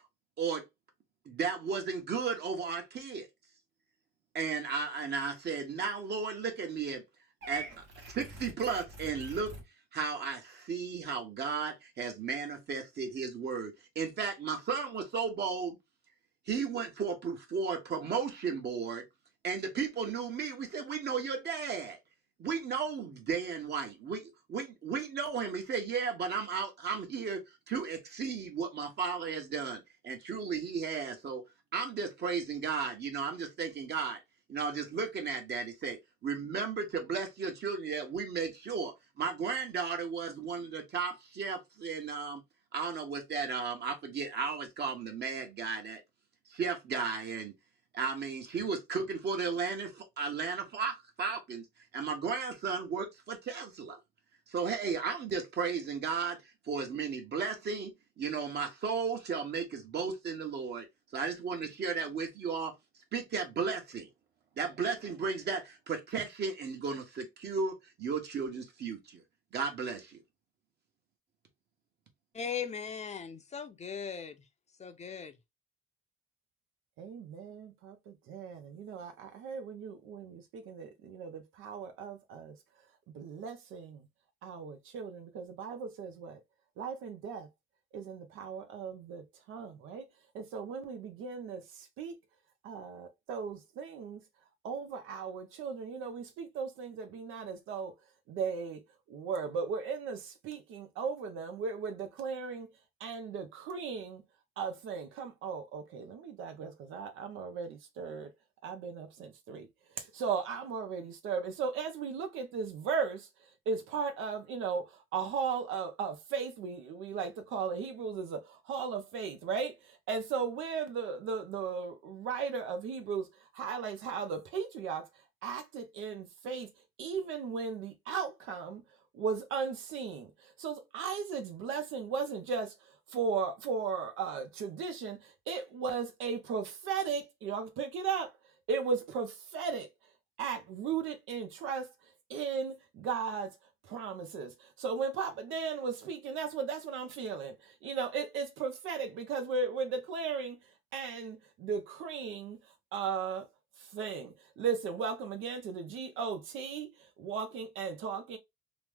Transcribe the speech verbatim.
or that wasn't good over our kids. And I and I said, now, Lord, look at me at, at sixty plus and look how I see how God has manifested his word. In fact, my son was so bold, he went for a, for a promotion board, and the people knew me. We said, we know your dad. We know Dan White. We we we know him. He said, yeah, but I'm out. I'm here to exceed what my father has done. And truly he has. So I'm just praising God. You know, I'm just thanking God. You know, just looking at that, he said, remember to bless your children that we make sure. My granddaughter was one of the top chefs in, um, I don't know what's that, um, I forget. I always call him the mad guy, that chef guy. And I mean, she was cooking for the Atlanta, Atlanta Falcons, and my grandson works for Tesla. So, hey, I'm just praising God for his many blessings. You know, my soul shall make his boast in the Lord. So I just wanted to share that with you all. Speak that blessing. That blessing brings that protection and going to secure your children's future. God bless you. Amen. So good. So good. Amen, Papa Dan. And you know, I, I heard when you when you're speaking that, you know, the power of us blessing our children, because the Bible says what? Life and death is in the power of the tongue, right? And so when we begin to speak uh, those things over our children, you know, we speak those things that be not as though they were, but we're in the speaking over them. We're, we're declaring and decreeing a thing. Come, oh, okay, let me digress because I'm already stirred. I've been up since three. So I'm already stirred. And so as we look at this verse, it's part of, you know, a hall of, of faith. We we like to call it. Hebrews is a hall of faith, right? And so where the, the, the writer of Hebrews highlights how the patriarchs acted in faith, even when the outcome was unseen. So Isaac's blessing wasn't just for for uh, tradition. It was a prophetic, y'all pick it up. It was prophetic act rooted in trust in God's promises. So when Papa Dan was speaking, that's what that's what I'm feeling. You know, it, it's prophetic because we're we're declaring and decreeing a thing. Listen, welcome again to the G O T, Walking and Talking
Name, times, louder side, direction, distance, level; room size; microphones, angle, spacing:
voice 1, 1.3-3.3 4.3-7.0 7.5-9.5 9.9-15.8 16.5-19.0 19.4-22.0 22.4-27.4 27.7-31.4 31.7-34.2 34.5-42.4 42.7-46.0 46.5-47.5 47.9-51.6 51.9-54.0 54.5-56.4 56.7-57.9 58.2-60.9 61.1-62.7 63.1-64.1 64.6-69.2 69.5-70.2, right 5 dB, 55° right, 1.1 m, -34 dB
Purr / Meow, 7.4-9.6, right 4 dB, 75° right, 1.2 m, -43 dB
voice 2, 72.3-74.4 74.8-75.4, left 7 dB, 35° left, 0.6 m, -38 dB
voice 3, 77.0-82.6 83.1-84.1 84.4-86.4 86.8-87.5 87.9-90.1 90.3-92.2 92.6-94.2 94.6-97.9 98.3-98.8 99.1-102.7 103.0-104.2 104.6-108.3 108.6-113.3 113.7-125.1 125.4-126.7 127.0-128.8 129.1-138.3 138.7-139.9 140.4-141.9 142.3-143.5 143.8-150.6 150.9-152.6 152.9-153.5 153.8-158.4, right 5 dB, 90° right, 0.6 m, -36 dB
3.0 x 2.0 x 3.4 m
cardioid pair, 90°, 20 cm